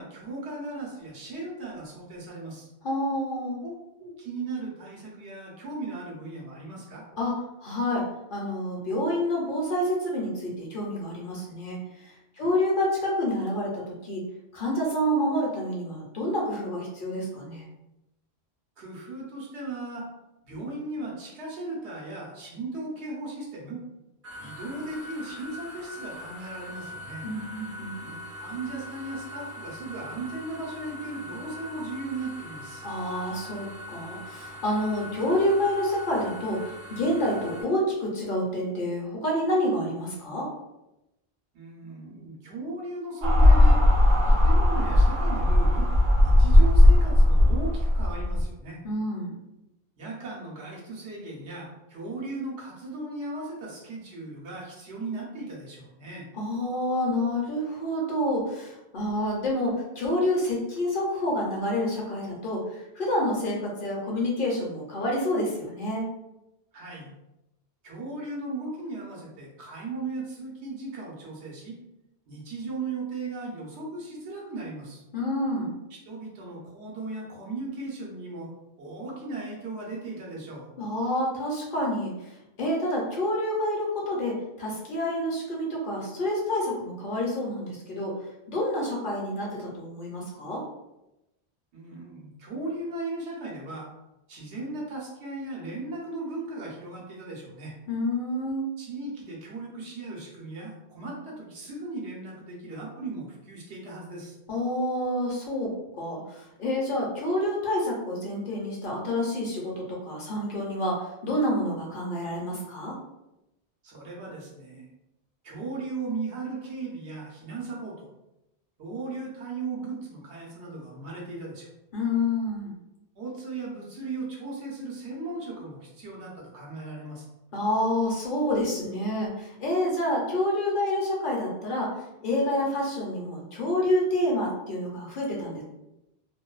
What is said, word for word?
境界ガラスやシェルターが想定されます。は気になる対策や興味のある分野はありますか？あ。あ、はい。あの、病院の防災設備について興味がありますね。恐竜が近くに現れた時、患者さんを守るためにはどんな工夫が必要ですかね？工夫としては、病院には地下シェルターや振動警報システム、移動できる診察室が考えられますよね。うんうんうんうん。患者さんやスタッフがすぐ安全な場所へ行ける動線も重要になってきます。ああ、そうか。あの、恐竜がいる世界だと、現代と大きく違う点って他に何がありますか？うーん、恐竜の存在で建物や社会のルール、日常生活も大きく変わりますよね。うん。夜間の外出制限や恐竜の活動に合わせたスケジュールが必要になっていたでしょうね。ああ、なるほど。ああ、でも、恐竜接近速報が流れる社会だと、普段の生活やコミュニケーションも変わりそうですよね。はい。恐竜の動きに合わせて買い物や通勤時間を調整し、日常の予定が予測しづらくなります。うん。人々の行動やコミュニケーションにも大きな影響が出ていたでしょう。ああ、確かに。えー、ただ恐竜がいることで、助け合いの仕組みとかストレス対策も変わりそうなんですけど、どんな社会になってたと思いますか？うん、恐竜がいる社会では、自然な助け合いや連絡の文化が広がっていたでしょうね。うーん。地域で協力し合う仕組みや、困った時すぐに連絡できるアプリも普及していたはずです。ああ、そうか。えー、じゃあ、恐竜対策を前提にした新しい仕事とか産業には、どんなものが考えられますか？それはですね、恐竜を見張る警備や避難サポート、恐竜対応グッズの開発などが生まれていたでしょう。うーん。交通や物流を調整する専門職も必要だったと考えられますね。ああ、そうですね。えー、じゃあ、恐竜がいる社会だったら、映画やファッションにも恐竜テーマっていうのが増えてたんです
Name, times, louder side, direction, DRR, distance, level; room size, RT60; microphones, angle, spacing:
voice 1, 0.0-2.7 3.6-3.7 4.0-7.0 12.4-12.5 18.8-20.1 20.4-23.8 24.4-27.3 28.4-32.8 41.5-43.8 44.2-45.9 46.2-48.8 50.0-56.3 66.7-67.1 67.8-71.8 72.3-75.0 75.9-78.5 78.8-80.7 91.7-93.9 94.3-97.7 98.8-104.4 113.8-114.9 115.4-118.1 118.8-121.7 123.1-127.2, right 3 dB, 80° right, -3 dB, 1.0 m, -37 dB
voice 2, 2.8-3.6 7.2-7.3 7.6-8.0 8.3-14.2 14.5-17.7 27.2-28.2 32.8-40.5 48.8-49.3 56.4-66.1 75.1-75.8 80.8-88.1 88.5-90.6 97.9-98.7 104.5-112.9 121.9-122.7 127.5-135.6, left 1 dB, 55° left, -3 dB, 0.7 m, -28 dB
sound 1, 24.2-37.6, left 1 dB, 20° right, 0.4 m, -42 dB
ambulance siren drone horn, 43.2-48.4, left 1 dB, 60° right, 0.6 m, -18 dB
2.6 x 2.1 x 2.3 m, 0.92 s
omnidirectional pair, 1.1 m